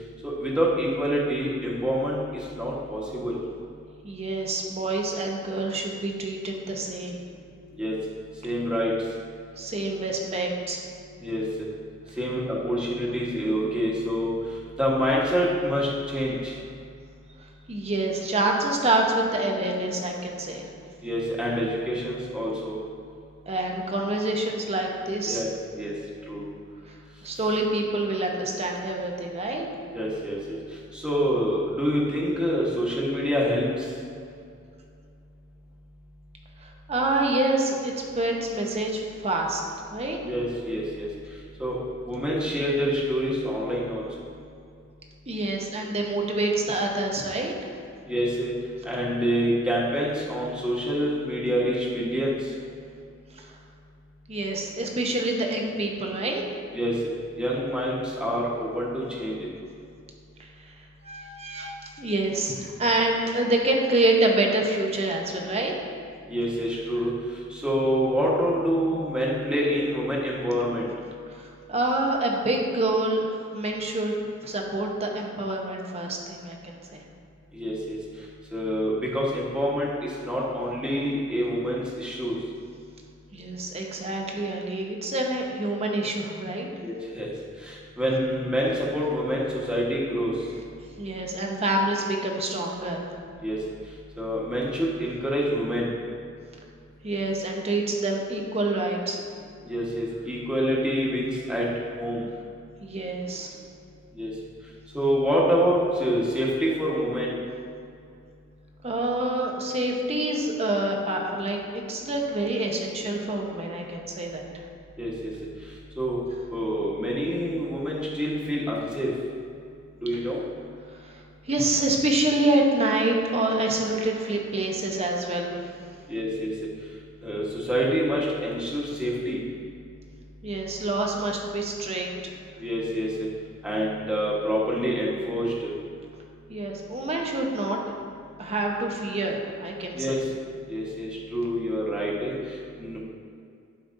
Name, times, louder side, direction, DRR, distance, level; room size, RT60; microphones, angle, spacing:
voice 1, 0.2-3.4 7.7-7.9 8.4-8.9 11.2-11.7 12.2-16.6 21.0-22.8 25.3-25.9 26.3-26.4 29.9-33.9 40.2-41.1 41.6-41.8 42.1-44.1 48.1-48.5 48.8-52.5 56.7-57.0 57.4-59.5 66.3-70.9 77.5-78.2 78.5-82.4 86.8-87.3 87.6-90.4 93.4-93.6 94.2-95.9 99.6-101.7 102.0-102.3 104.1-104.3 104.9-107.4 115.0-115.3 115.6-116.2 116.5-119.1 120.0-120.4 126.1-126.5 127.2-129.4 132.6-133.3 133.6-135.7 139.9-140.2 140.6-143.0, equal, 5° right, -5 dB, 1.3 m, -27 dB
voice 2, 4.0-7.1 9.6-10.8 17.7-20.6 23.5-25.4 26.9-27.0 27.2-29.7 36.6-39.6 39.9-40.2 45.3-47.5 53.3-53.5 54.3-56.4 60.4-60.5 61.0-65.8 71.3-74.2 74.4-77.0 83.3-86.7 91.0-93.1 97.0-99.2 102.8-103.5 108.8-114.4 120.1-120.3 121.0-121.2 121.4-125.6 130.4-132.1 136.5-137.8 138.4-140.2, right 2 dB, 30° right, 1 dB, 0.9 m, -27 dB
11.5 x 5.2 x 2.6 m, 2.4 s
head